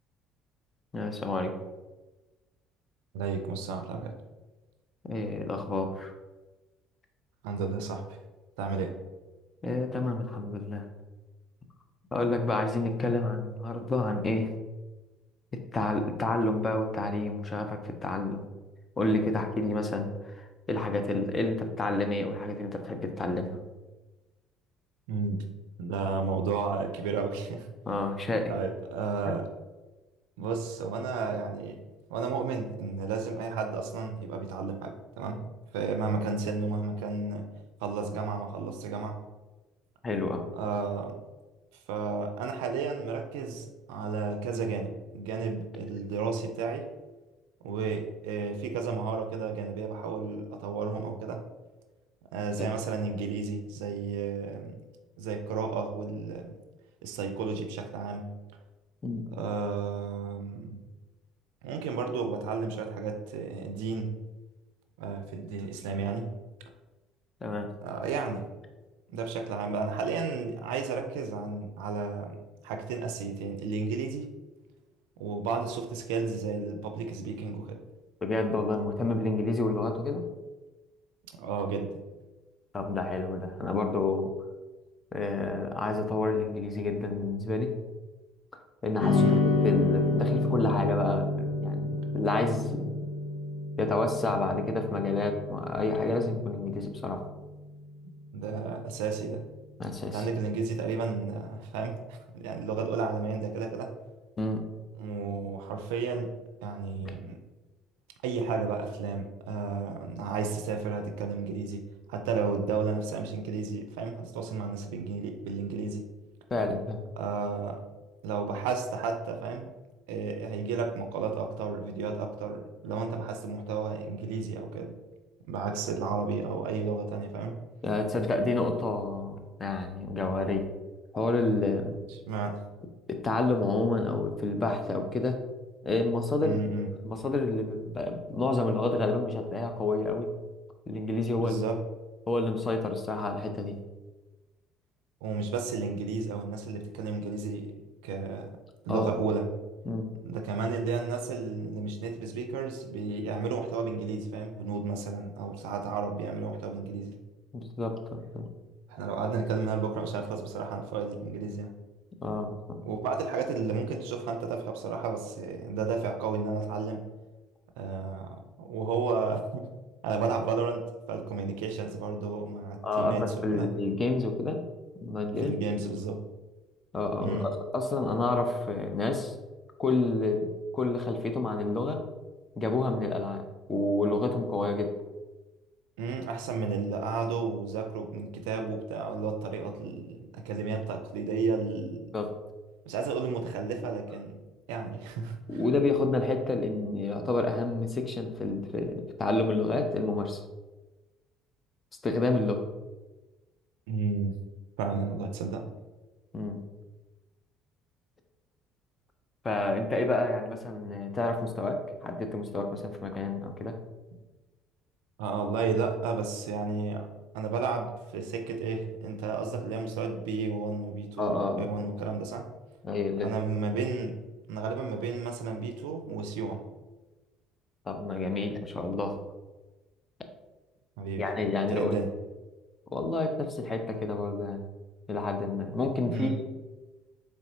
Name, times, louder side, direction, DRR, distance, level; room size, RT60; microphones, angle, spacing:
voice 1, 0.9-1.5 5.0-6.1 9.6-10.9 12.1-14.5 15.5-18.5 19.0-23.6 27.9-28.5 29.3-29.4 40.0-40.4 52.6-52.7 59.0-59.3 67.4-67.7 78.2-80.2 82.7-84.3 85.1-87.7 88.8-89.4 89.6-93.0 93.8-97.2 99.8-100.2 104.4-104.6 107.1-107.2 116.5-117.0 127.8-130.7 131.1-132.0 133.1-135.4 135.8-136.6 137.0-140.3 140.9-141.6 142.3-143.8 148.9-149.1 149.9-150.1 157.5-158.5 162.2-162.8 172.8-174.6 175.0-175.6 176.9-179.3 179.8-180.5 180.7-182.0 182.6-183.4 183.7-184.9 192.1-192.3 195.5-200.4 202.0-202.6 206.3-206.6 209.4-213.8 221.2-221.7 222.8-223.3 227.9-229.1 231.2-232.0 232.9-234.6 235.1-236.4, left 2 dB, 30° left, 5 dB, 0.6 m, -29 dB
voice 2, 3.1-4.1 7.4-8.0 8.6-9.0 25.1-25.4 25.8-27.7 28.5-29.5 30.4-31.8 32.1-35.4 35.7-37.5 37.8-39.2 40.5-41.2 41.9-46.9 47.6-51.4 52.3-54.8 55.2-56.6 57.0-58.3 59.3-60.8 61.6-64.2 65.0-66.3 67.8-68.5 69.1-74.3 75.2-77.8 81.3-82.0 89.1-89.4 98.0-99.4 100.1-103.9 105.0-107.4 108.2-116.1 117.2-117.8 118.2-119.7 120.1-125.0 125.5-127.6 132.1-132.6 136.4-136.9 141.4-141.8 145.2-148.6 148.8-149.5 150.2-157.2 158.9-161.7 162.8-167.1 167.8-169.7 170.0-173.7 175.4-176.2 177.2-177.5 186.0-192.1 192.9-195.6 203.9-204.4 204.8-205.7 215.2-222.5 223.2-224.2 224.5-226.6 231.0-231.3 231.5-232.1 236.1-236.4, right 5 dB, 80° right, 6 dB, 0.4 m, -33 dB
sound 1, 89.0-97.5, left 2 dB, 50° left, 1.5 m, -29 dB
4.1 x 3.3 x 2.6 m, 1.2 s
hypercardioid pair, 60°, 0 cm